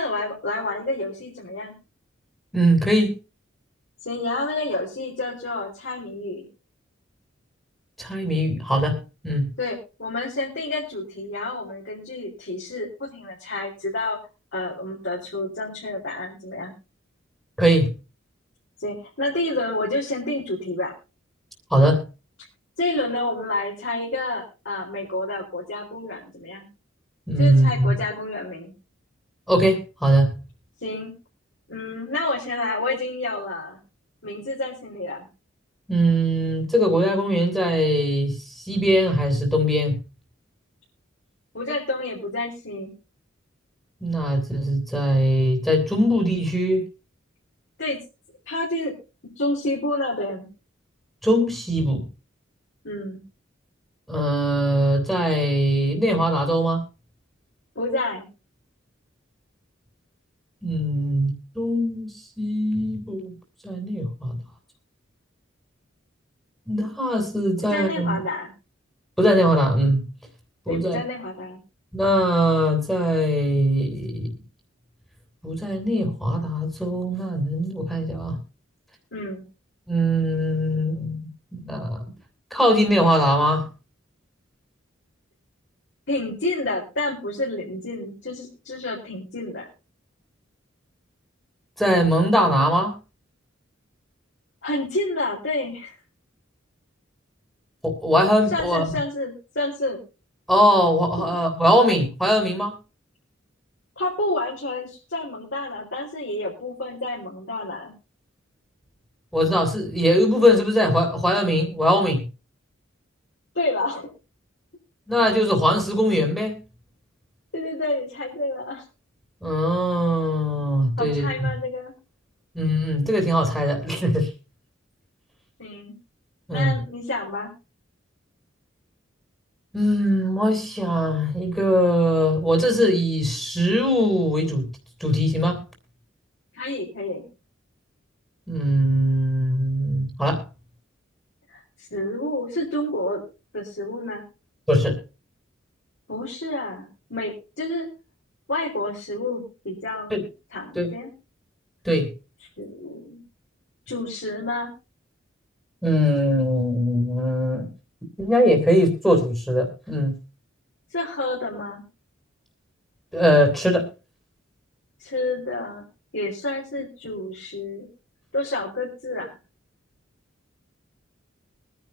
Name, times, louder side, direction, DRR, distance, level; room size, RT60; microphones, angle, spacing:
voice 1, 0.0-1.7 4.0-6.5 9.6-14.2 14.5-16.7 18.8-20.9 22.8-26.7 27.4-28.7 30.8-31.1 31.7-33.8 34.2-35.3 41.5-42.9 47.8-48.0 48.5-48.9 49.4-50.5 52.8-53.2 57.8-58.3 67.7-68.5 70.7-71.6 79.1-79.4 86.1-89.7 94.6-95.9 98.5-100.0 101.2-101.3 101.6-101.7 104.0-107.9 113.5-114.1 117.5-118.8 121.0-121.9 125.6-125.9 126.5-127.5 136.5-137.2 141.5-141.6 141.9-143.2 143.5-144.2 146.1-147.9 148.5-150.2 150.5-151.1 152.6-153.2 153.9-154.7 160.9-161.8 165.0-165.8 166.1-167.9 168.3-169.4, left 2 dB, 65° left, -4 dB, 4.2 m, -29 dB
voice 2, 2.5-3.1 8.0-9.0 9.2-9.5 17.6-17.9 21.7-22.0 27.3-28.0 29.5-30.3 35.9-40.0 44.0-46.8 51.2-52.0 54.1-56.8 60.6-63.3 63.6-64.4 66.7-68.2 69.2-70.0 70.7-71.0 71.9-74.3 75.4-78.4 79.9-82.0 82.5-83.7 91.8-92.9 97.8-99.0 100.5-102.7 109.3-112.2 115.1-116.6 119.4-121.5 122.5-124.3 126.5-126.7 129.7-134.7 135.0-135.6 138.5-140.4 144.7-145.0 150.1-150.2 150.7-150.9 151.8-152.1 155.8-157.7 158.2-160.1 163.1-163.9, equal, ahead, 2 dB, 3.1 m, -21 dB
23.5 x 10.5 x 2.8 m, 0.30 s
head